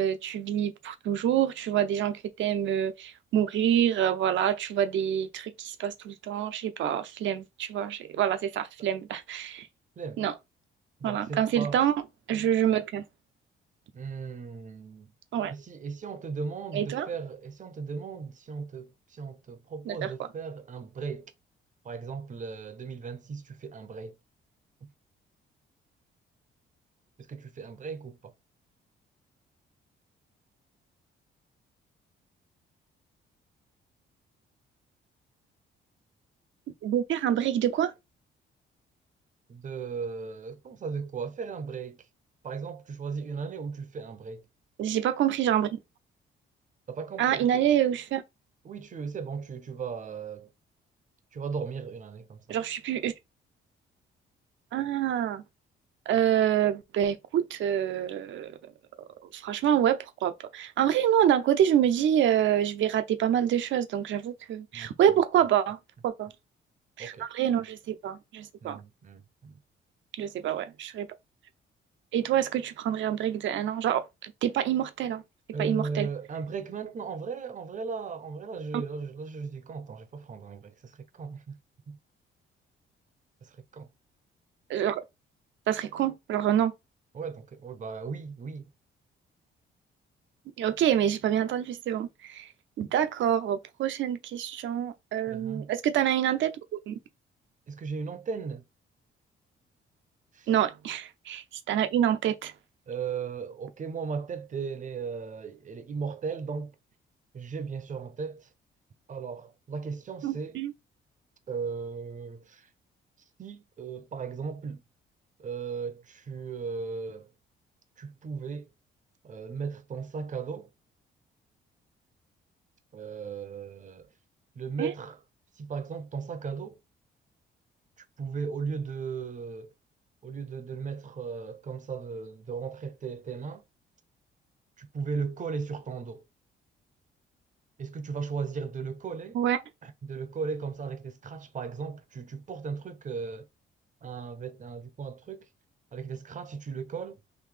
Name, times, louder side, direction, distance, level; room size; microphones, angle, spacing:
voice 1, 0.0-9.7 10.2-10.3 11.0-12.0 12.3-13.0 15.3-15.5 16.7-17.1 19.9-20.1 36.8-37.9 44.8-45.7 47.2-48.2 52.5-53.1 54.7-55.4 56.1-58.5 59.3-65.8 66.0-66.3 67.0-68.8 70.2-71.1 72.1-75.2 75.6-76.1 84.7-85.0 85.7-86.7 90.6-92.5 92.8-96.5 96.9-97.0 100.5-102.5 110.2-110.7 124.8-124.9 139.3-139.6, right 10 dB, 75° right, 0.6 m, -26 dB
voice 2, 11.0-11.8 13.9-15.1 15.5-21.3 21.8-24.1 27.2-28.3 39.5-42.1 42.4-44.4 46.9-47.6 48.6-50.5 51.3-52.6 64.7-64.9 67.0-67.3 68.6-69.6 75.5-81.6 81.9-82.0 83.4-83.9 87.1-88.7 95.3-95.7 97.7-98.6 100.3-100.5 102.9-106.8 107.3-108.5 109.1-110.6 111.5-112.7 113.4-114.8 115.4-117.3 118.0-118.7 119.2-120.7 122.9-124.1 124.5-125.2 125.5-126.8 128.0-129.7 130.2-133.6 134.8-136.3 137.8-139.4 139.8-143.5 144.0-145.5 145.9-147.2, right 5 dB, 40° right, 0.7 m, -36 dB
3.9 x 2.6 x 3.2 m
cardioid pair, 90°, 20 cm